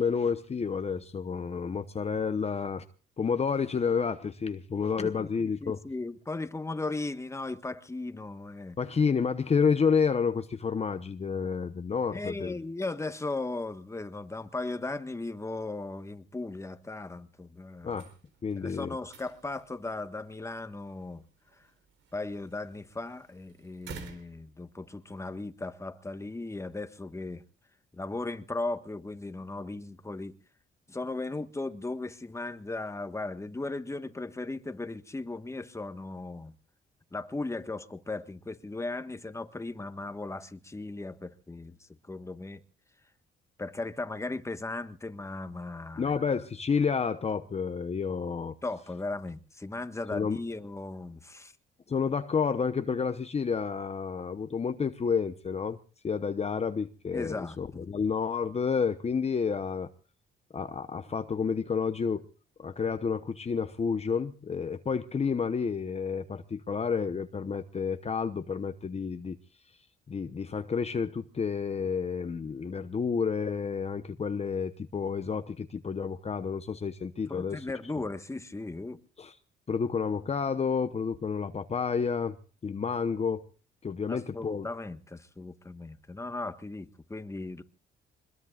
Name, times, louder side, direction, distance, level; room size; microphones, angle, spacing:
voice 1, 0.0-2.8 3.2-5.8 8.8-12.6 17.8-18.1 18.4-19.0 46.0-48.5 50.1-50.4 51.9-55.8 56.0-59.9 60.5-62.3 62.6-69.4 70.1-77.7 79.2-79.4 79.7-82.3 82.6-83.4 83.8-84.7, left 6 dB, 30° left, 0.9 m, -30 dB
voice 2, 5.0-8.8 12.1-18.0 18.6-21.2 22.1-27.4 28.0-30.4 30.9-36.5 37.1-42.6 43.6-46.2 48.6-51.5 57.1-57.8 77.3-79.0 84.1-87.6, left 2 dB, 15° left, 1.4 m, -37 dB
sound 1, 17.8-25.3, right 6 dB, 75° right, 4.0 m, -53 dB
25.0 x 21.5 x 2.4 m
cardioid pair, 90°, 20 cm